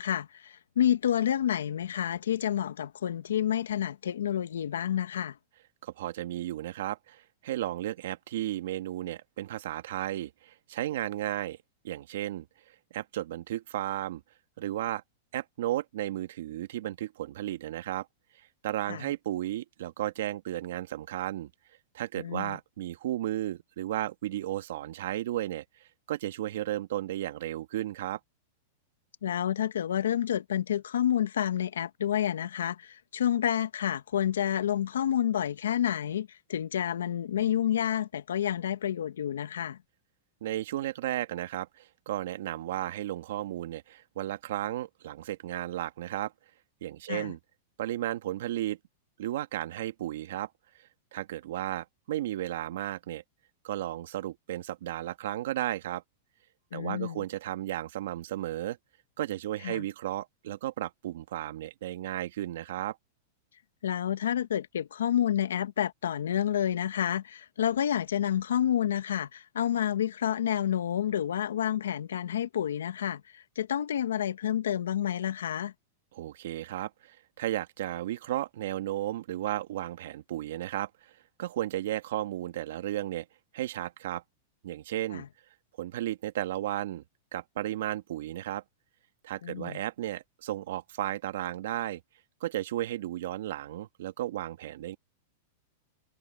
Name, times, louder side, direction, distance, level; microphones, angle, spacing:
voice 1, 0.0-5.4 18.9-19.1 22.2-22.6 29.2-39.8 47.1-47.3 56.7-57.2 59.6-59.8 63.8-75.7 85.1-85.3 89.4-89.8, left 10 dB, 90° left, 1.6 m, -29 dB
voice 2, 5.8-11.6 11.8-12.5 12.9-14.2 14.6-15.0 15.3-18.1 18.4-21.5 21.9-25.6 26.1-28.2 40.4-46.3 46.8-47.4 47.8-48.8 49.2-50.5 51.1-53.2 53.6-56.0 56.7-58.8 59.2-63.0 76.1-80.9 81.4-83.2 83.5-84.2 84.6-85.2 85.8-87.0 87.3-88.6 89.2-92.0 92.4-95.0, right 13 dB, 70° right, 1.7 m, -34 dB
hypercardioid pair, 130°, 0 cm